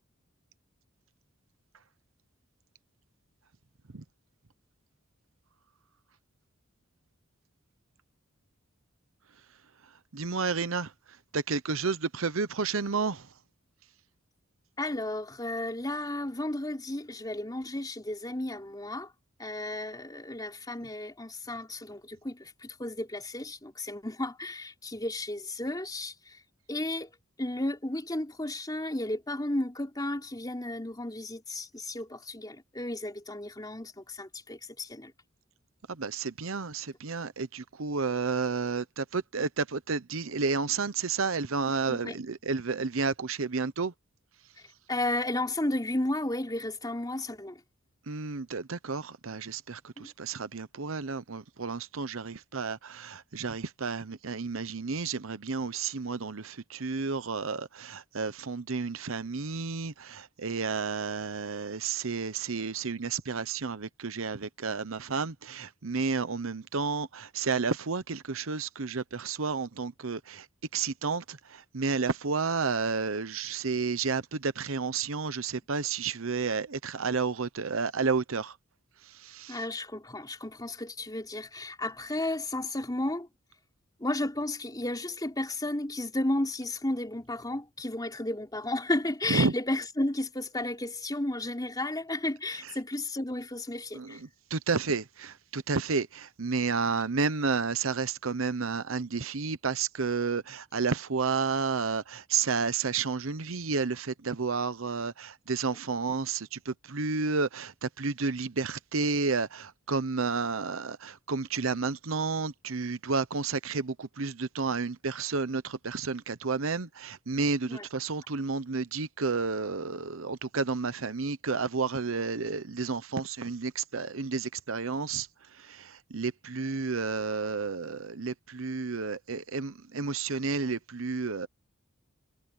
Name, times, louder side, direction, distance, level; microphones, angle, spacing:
voice 1, 10.1-10.9 11.3-13.3 35.9-43.9 48.1-70.5 70.7-78.6 79.1-79.6 89.3-89.5 92.6-92.7 93.9-125.3 125.5-131.5, right 4 dB, 75° right, 0.9 m, -31 dB
voice 2, 14.8-19.1 19.4-26.4 26.7-27.1 27.4-35.1 41.9-42.2 44.9-47.6 50.0-50.1 79.5-83.3 84.0-94.2 117.7-117.9, left 1 dB, 20° left, 3.7 m, -33 dB
head